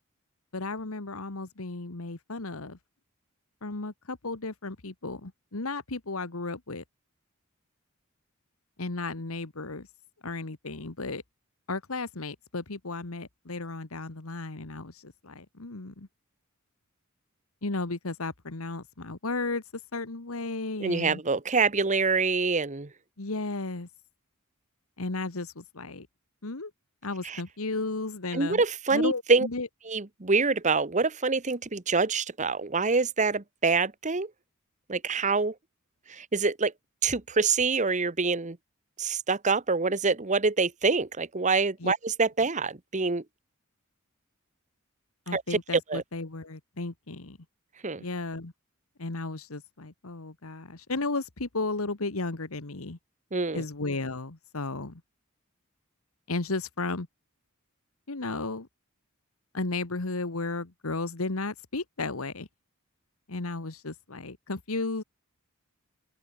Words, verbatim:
But I remember almost being made fun of from a couple different people, not people I grew up with and not neighbors or anything, but or classmates, but people I met later on down the line, and I was just like, "Mm." You know, because I pronounce my words a certain way And you have and a vocabulary and yes, and I just was like, "Hmm?" I was confused and And what a a funny little thing bit to be weird about. What a funny thing to be judged about. Why is that a bad thing? Like, how is it, like, too prissy or you're being stuck up or what is it what did they think? Like, why why is that bad, being I think that's articulate? what they were thinking. Hmm. Yeah, and I was just like, "Oh gosh," and it was people a little bit younger than me Mm. as well, so and just from, you know, a neighborhood where girls did not speak that way, and I was just, like, confused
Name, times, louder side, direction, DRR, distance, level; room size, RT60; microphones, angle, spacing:
voice 1, 0.5-2.8 3.6-6.8 8.8-9.9 10.2-11.2 11.7-16.1 17.6-19.6 19.9-21.2 23.2-23.9 25.0-26.1 26.4-26.7 27.0-28.6 28.9-29.7 41.8-41.9 45.3-47.4 48.0-48.5 49.0-53.0 53.5-55.0 56.3-57.1 58.1-58.7 59.5-62.5 63.3-65.0, left 3 dB, 80° left, 1.6 m, -34 dB
voice 2, 20.8-22.9 27.2-27.4 28.3-29.5 29.9-34.3 34.9-35.5 36.1-36.7 37.0-38.6 39.0-43.2 45.3-46.0 47.8-48.0 53.3-53.6, right 4 dB, 35° right, 1.2 m, -26 dB
open air
head